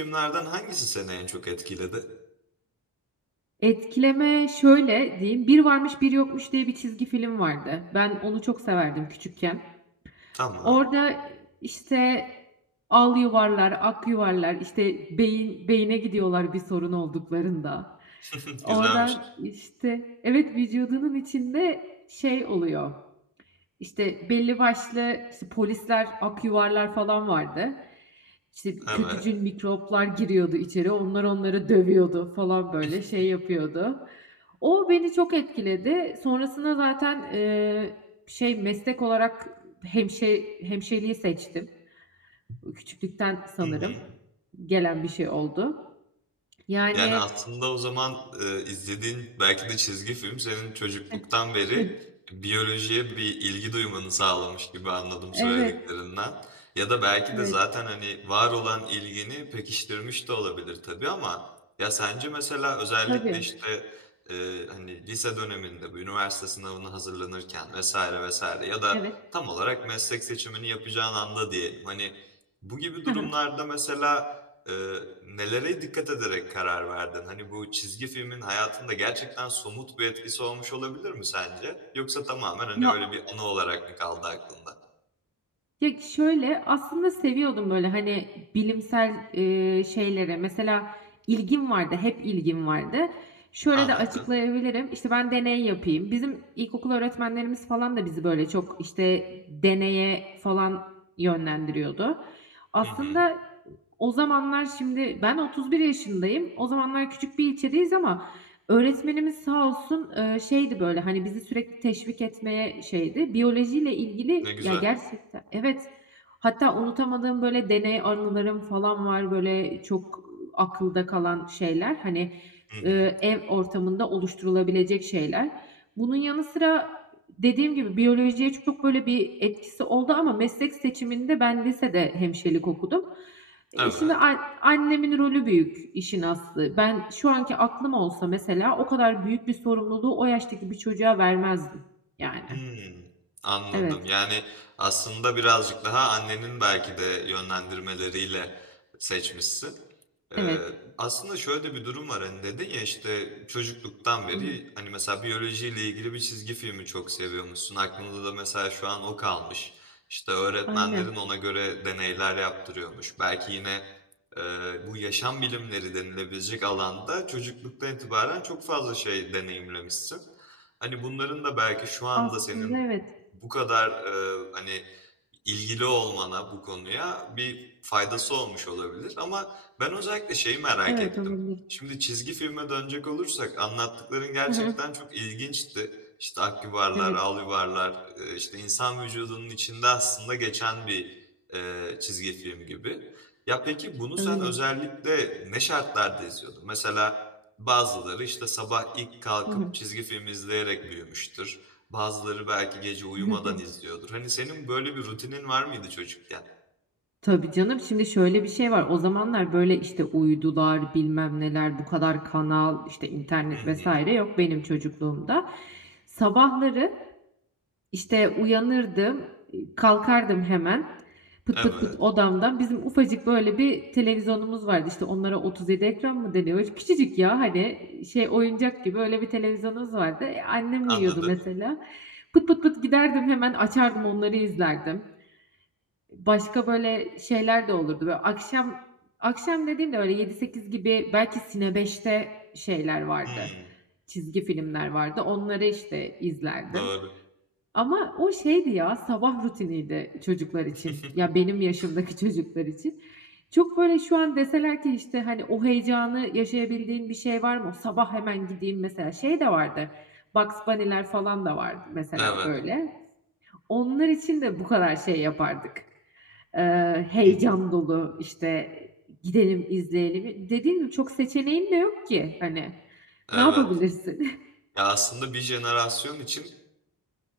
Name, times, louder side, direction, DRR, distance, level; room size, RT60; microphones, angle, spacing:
voice 1, 0.0-2.0 10.3-10.8 18.2-19.1 28.8-29.2 32.8-32.9 43.6-44.1 46.9-51.0 51.3-51.8 52.3-61.4 61.8-69.0 69.3-72.1 72.6-74.2 74.7-84.7 93.7-94.3 102.8-103.1 114.4-114.8 122.7-123.0 133.7-134.1 142.5-143.1 143.4-149.7 150.3-150.7 151.0-153.7 154.0-163.8 164.4-167.5 167.8-172.8 173.5-175.1 175.5-177.6 177.8-181.3 181.7-185.9 186.2-191.1 191.5-197.2 197.6-201.6 201.9-206.4 213.5-213.9 221.6-221.9 230.9-231.3 243.3-243.7 246.7-247.1 250.9-251.0 251.8-251.9 262.1-262.5 267.2-267.3 273.3-273.6 274.8-276.5, right 1 dB, 45° right, 6 dB, 5.2 m, -30 dB
voice 2, 3.6-9.6 10.2-10.4 10.6-11.2 11.6-12.3 12.9-21.8 22.1-22.9 23.8-34.4 34.6-37.9 38.3-39.5 39.8-41.7 42.0-42.1 42.6-44.0 44.6-45.8 46.7-47.2 51.1-51.2 51.8-51.9 55.3-55.7 57.3-57.5 63.1-63.4 68.9-69.1 73.1-73.3 82.8-83.0 85.8-88.3 88.5-100.8 101.2-103.4 103.7-115.0 115.3-115.8 116.1-126.9 127.4-141.8 142.2-142.6 143.7-143.9 150.4-150.6 154.3-154.5 160.7-161.1 172.1-173.0 180.9-181.6 184.5-184.7 186.9-187.1 194.2-194.5 199.5-199.7 203.2-203.6 207.2-217.0 217.9-219.3 219.5-220.9 221.1-235.1 236.1-238.7 239.2-243.5 244.1-246.9 247.7-262.9 263.7-265.8 266.1-268.7 269.2-273.1 273.3-274.4, right 2 dB, 25° right, 3 dB, 1.3 m, -25 dB
27.0 x 26.5 x 5.1 m, 0.75 s
wide cardioid pair, 60°, 41 cm